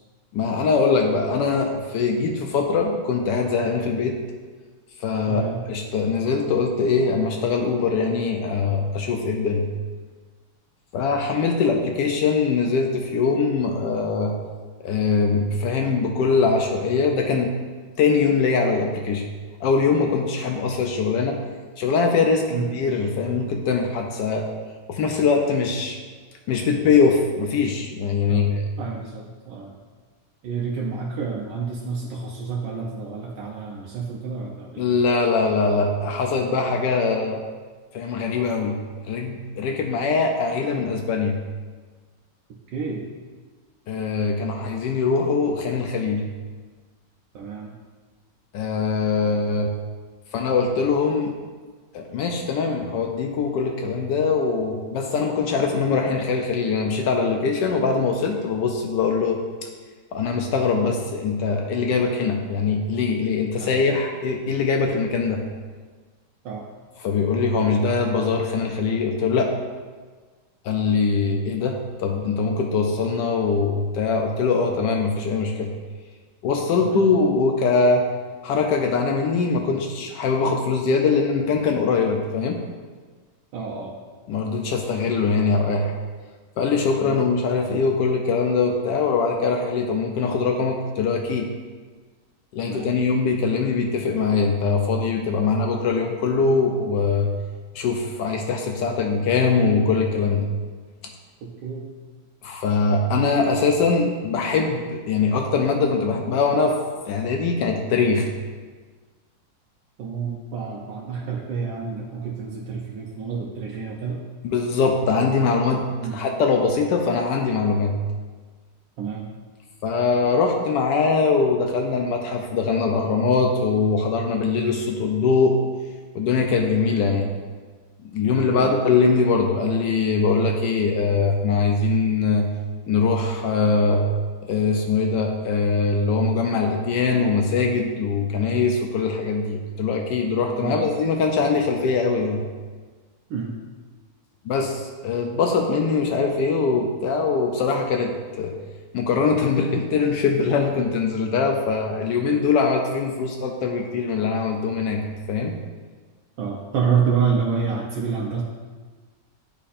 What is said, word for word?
ما انا اقول لك بقى، انا في جيت في فتره كنت قاعد زهقان في البيت، تمام. فنزلت قلت ايه اما اشتغل اوبر يعني، آه، اشوف ايه الدنيا. فحملت الابليكيشن، نزلت في يوم، آه، آه، فاهم، بكل عشوائيه. ده كان تاني يوم ليا على الابليكيشن. اول يوم ما كنتش حابب اصلا الشغلانه. شغلانه فيها ريسك مم. كبير، فاهم، ممكن تعمل حادثه، وفي نفس الوقت مش مش بتبي اوف، مفيش يعني. ايوه بالظبط اه. ايه ركب معاك مهندس نفس تخصصك بقى اللي قال لك تعالى نسافر وكده ولا ايه؟ لا لا لا لا، حصلت بقى حاجة، فاهم، غريبة أوي. ركب معايا عيلة من أسبانيا. اوكي. آه، كانوا عايزين يروحوا خان الخليلي. تمام. آه، فأنا قلت لهم ماشي تمام، هوديكوا وكل الكلام ده و... بس أنا ما كنتش عارف إن هم رايحين خان الخليلي. أنا مشيت على اللوكيشن، وبعد ما وصلت ببص بقول له أنا مستغرب، بس أنت إيه اللي جايبك هنا؟ يعني ليه ليه أنت اه سايح؟ إيه إيه اللي جايبك المكان ده؟ اه. فبيقول لي هو مش ده بازار خان الخليلي؟ قلت له لا. قال لي ايه ده؟ طب انت ممكن توصلنا وبتاع؟ قلت له اه تمام، مفيش اي مشكله. وصلته، وكحركه جدعانه مني ما كنتش حابب اخد فلوس زياده، لان المكان كان قريب، انت فاهم. اه اه. ما رضيتش استغله يعني او اي حاجه. فقال لي شكرا ومش عارف ايه وكل الكلام ده وبتاع. وبعد كده راح قال لي طب ممكن اخد رقمك؟ قلت له اكيد. لقيته تمام. تاني يوم بيكلمني بيتفق معايا انت فاضي تبقى معانا بكره اليوم كله، وشوف عايز تحسب ساعتك بكام وكل الكلام ده. اوكي. فانا اساسا بحب، يعني اكتر ماده كنت بحبها وانا في اعدادي كانت التاريخ. تمام بقى بقى عندك خلفية يعني انك ممكن تنزل تلف في المناطق التاريخية وكده. بالظبط، عندي معلومات مم. حتى لو بسيطه، فانا عندي معلومات. تمام. فرحت معاه ودخلنا المتحف ودخلنا الاهرامات وحضرنا بالليل الصوت والضوء، والدنيا كانت جميله يعني. اليوم اللي بعده كلمني برضه، قال لي بقول لك ايه، آه، احنا عايزين آه، نروح، آه، آه، اسمه ايه ده، آه، اللي هو مجمع الاديان ومساجد وكنايس وكل الحاجات دي. قلت له اكيد. رحت معاه، بس دي ما كانش عندي خلفيه قوي يعني. مم. بس آه، اتبسط مني ومش عارف ايه وبتاع. وبصراحه كانت آه، مقارنه بالانترنشيب اللي انا كنت نزلتها، فاليومين دول عملت فيهم فلوس اكتر بكتير من اللي انا عملتهم هناك، أنت فاهم. اه قررت بقى اللي هو ايه هتسيب الهندسة.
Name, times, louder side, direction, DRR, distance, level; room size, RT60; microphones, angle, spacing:
voice 1, 0.3-4.2 5.0-5.4 5.7-9.7 10.9-14.4 14.8-17.5 18.0-19.2 19.6-21.4 21.8-24.5 24.9-26.0 26.5-28.6 34.8-37.4 37.9-38.8 39.0-41.4 43.9-46.3 48.5-49.7 50.3-51.3 51.9-59.4 60.1-65.4 67.0-69.6 70.6-75.7 76.4-78.0 78.4-82.6 84.3-85.9 86.6-91.5 92.5-97.3 97.7-100.5 102.4-106.8 107.1-108.3 114.4-118.0 119.8-125.6 126.1-127.3 128.0-132.5 132.9-134.1 134.4-142.4 144.4-148.6 148.9-155.0 155.3-155.6, left 4 dB, 80° left, 2 dB, 1.2 m, -22 dB
voice 2, 5.3-5.7 22.5-22.7 28.3-28.5 28.8-29.7 30.4-34.9 42.7-43.0 47.3-47.7 63.6-63.8 66.4-66.6 76.8-77.1 83.5-83.9 87.0-87.3 92.6-93.0 101.4-101.9 110.0-114.3 116.0-116.2 119.0-119.3 128.6-128.7 140.6-140.8 143.3-143.5 156.4-158.4, right 6 dB, 85° right, -3 dB, 1.4 m, -28 dB
9.8 x 4.1 x 2.5 m, 1.4 s
omnidirectional pair, 1.9 m